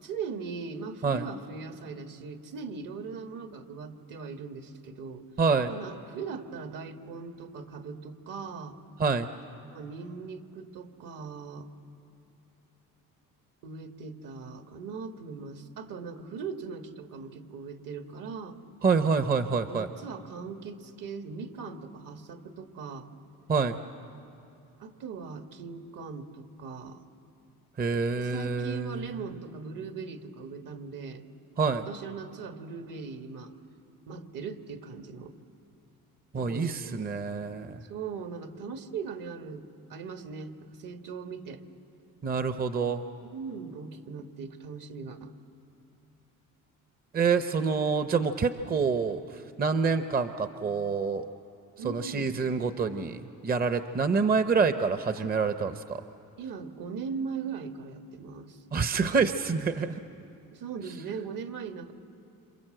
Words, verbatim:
常に、ま、冬はい。は冬野菜だし、常に色々なものが植わってはいるんですけど、はい。ま、冬だったら大根とかカブとか、はい。ま、ニンニクとか植えてたかなと思います。あとはなんかフルーツの木とかも結構植えてるから、はいはいはいはいはい。夏は柑橘系ですね。みかんとかはっさくとかはい。あとは金柑とか。へで、最近はレモえ。ンとかブルーベリーとか植えたので、ま、今はい。年の夏はブルーベリー、今待ってるっていう感じのとあ、いいっすこですね。ね。そう、なんか楽しみがね、あるありますね。なんか成長を見て。なるほど。うん、大きくなっていく楽しみが。え、その、じゃ、もう結構何年間かこう、そのシーうん。ズンごとにやられ何年前ぐらいから始められたんすか？今ごねんまえぐらいからやってます。あ、すごいっすね。そうですね、ごねんまえになんか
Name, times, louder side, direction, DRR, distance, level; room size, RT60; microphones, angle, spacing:
voice 1, 0.0-5.2 5.6-8.8 9.7-11.7 13.6-18.6 19.6-23.1 24.8-27.0 28.2-31.2 31.8-33.5 34.1-35.3 36.3-37.1 37.9-41.6 43.2-45.3 51.8-52.4 55.1-55.3 56.4-58.6 60.5-61.9, right 5 dB, 65° right, 6 dB, 1.7 m, -39 dB
voice 2, 5.4-5.7 9.0-9.3 18.8-19.9 23.5-23.8 27.8-29.0 31.6-31.9 36.3-37.8 42.2-43.0 47.1-49.2 49.6-51.3 51.8-56.0 58.7-60.0, right 5 dB, 25° right, 9 dB, 0.8 m, -27 dB
28.0 x 27.0 x 7.7 m, 2.6 s
cardioid pair, 110°, 35 cm